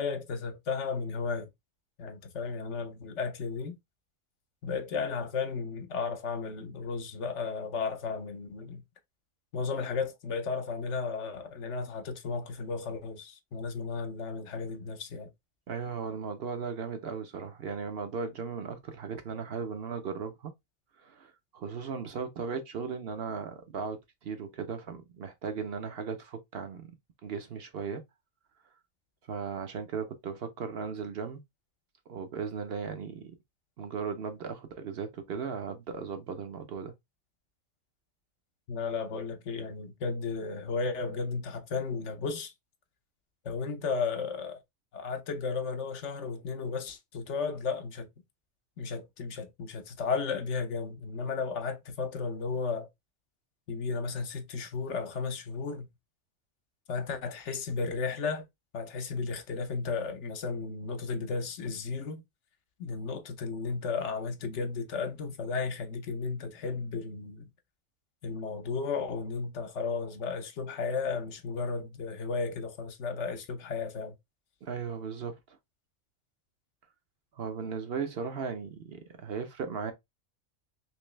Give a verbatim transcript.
اكتسبتها من هواية. يعني انت فاهم، يعني انا الاكل دي بقيت يعني عارفين اعرف اعمل رز بقى، بعرف اعمل معظم الحاجات بقيت اعرف اعملها، لان انا اتحطيت في موقف اللي هو خلاص انا لازم انا اللي اعمل الحاجة دي بنفسي يعني. ايوه، هو الموضوع ده جامد قوي صراحه. يعني موضوع الجيم من اكتر الحاجات اللي انا حابب ان انا اجربها، خصوصا بسبب طبيعه شغلي ان انا بقعد كتير وكده، فمحتاج ان انا حاجه تفك عن جسمي شويه. فعشان كده كنت بفكر انزل جيم، وباذن الله يعني مجرد ما ابدا اخد اجازات وكده هبدا اظبط الموضوع ده. لا لا، بقول لك ايه يعني بجد، هواية بجد. انت حرفيا بص، لو انت قعدت تجربها اللي هو شهر واتنين وبس وتقعد، لا مش هت مش هت مش هت مش هتتعلق بيها جامد. انما لو قعدت فترة اللي هو كبيرة، مثلا ست شهور او خمس شهور، فانت هتحس بالرحلة وهتحس بالاختلاف. انت مثلا من نقطة البداية الزيرو لنقطة اللي انت عملت بجد تقدم، فده هيخليك ان انت تحب الموضوع، وان انت خلاص بقى اسلوب حياة، مش مجرد هواية كده خلاص، لا بقى اسلوب حياة فعلا. ايوه بالظبط. هو بالنسبه لي صراحه يعني هيفرق معايا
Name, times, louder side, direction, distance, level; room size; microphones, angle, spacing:
voice 1, 0.0-1.5 2.0-3.8 4.6-8.8 9.5-15.3 38.7-42.5 43.4-44.6 44.9-48.1 48.8-52.9 53.7-55.9 56.9-58.5 58.7-62.2 62.8-67.5 68.2-74.1, left 4 dB, 65° left, 1.0 m, -34 dB
voice 2, 15.7-20.5 21.0-26.9 27.2-28.0 29.3-31.4 32.1-33.3 33.8-36.9 74.6-75.6 77.3-79.9, right 6 dB, 55° right, 0.8 m, -37 dB
3.2 x 3.0 x 3.1 m
omnidirectional pair, 1.4 m